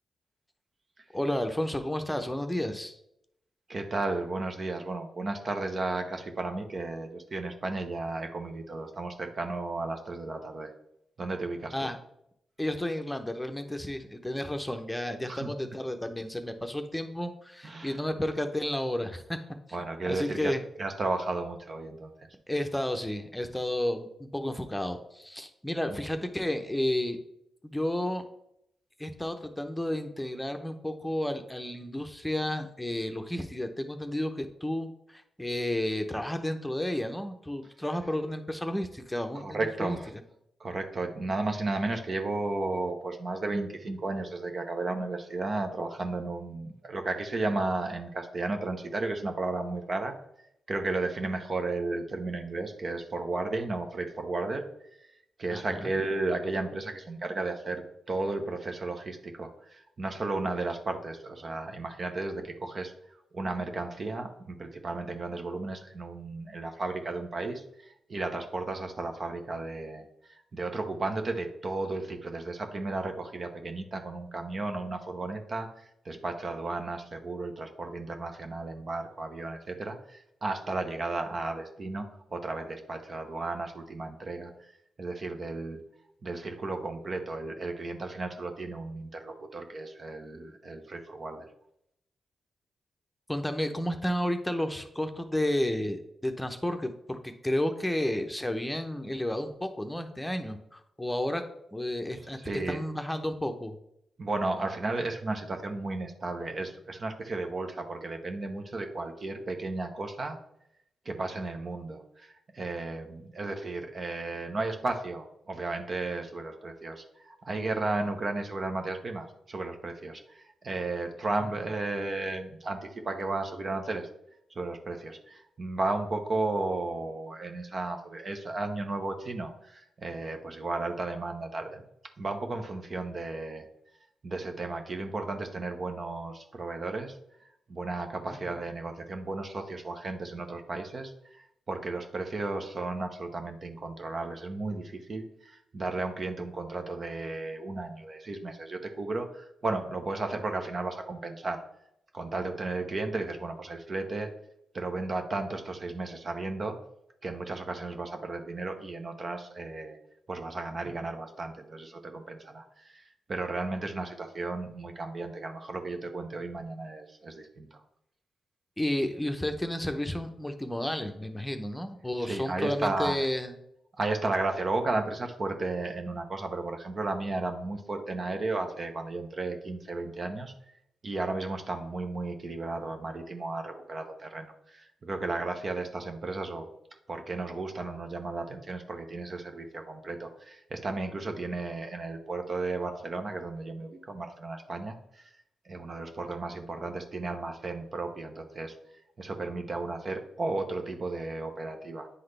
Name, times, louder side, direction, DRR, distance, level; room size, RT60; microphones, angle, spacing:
voice 1, 1.1-3.0 11.7-12.0 12.6-19.4 20.1-20.6 22.5-27.2 27.6-28.2 29.0-40.0 55.5-55.9 93.3-101.4 101.7-103.8 121.4-121.5 138.3-138.6 160.9-161.0 168.8-173.6, left 1 dB, 10° left, 6 dB, 0.8 m, -32 dB
voice 2, 3.7-10.7 11.2-11.9 15.3-15.5 17.6-18.0 19.7-22.3 25.9-26.0 39.3-40.1 40.6-50.2 50.7-54.7 55.4-62.9 63.3-82.1 82.3-84.5 85.0-85.8 86.2-91.5 102.3-102.8 104.2-110.4 111.0-124.1 124.6-131.8 132.2-133.6 134.2-137.2 137.7-151.6 152.1-154.3 154.7-156.8 157.2-160.0 160.3-167.8 172.2-173.2 174.0-180.5 181.0-186.7 187.1-195.2 195.6-198.7 199.2-202.1, right 2 dB, 50° right, 5 dB, 1.0 m, -34 dB
9.6 x 3.9 x 3.3 m, 0.77 s
supercardioid pair, 50°, 0 cm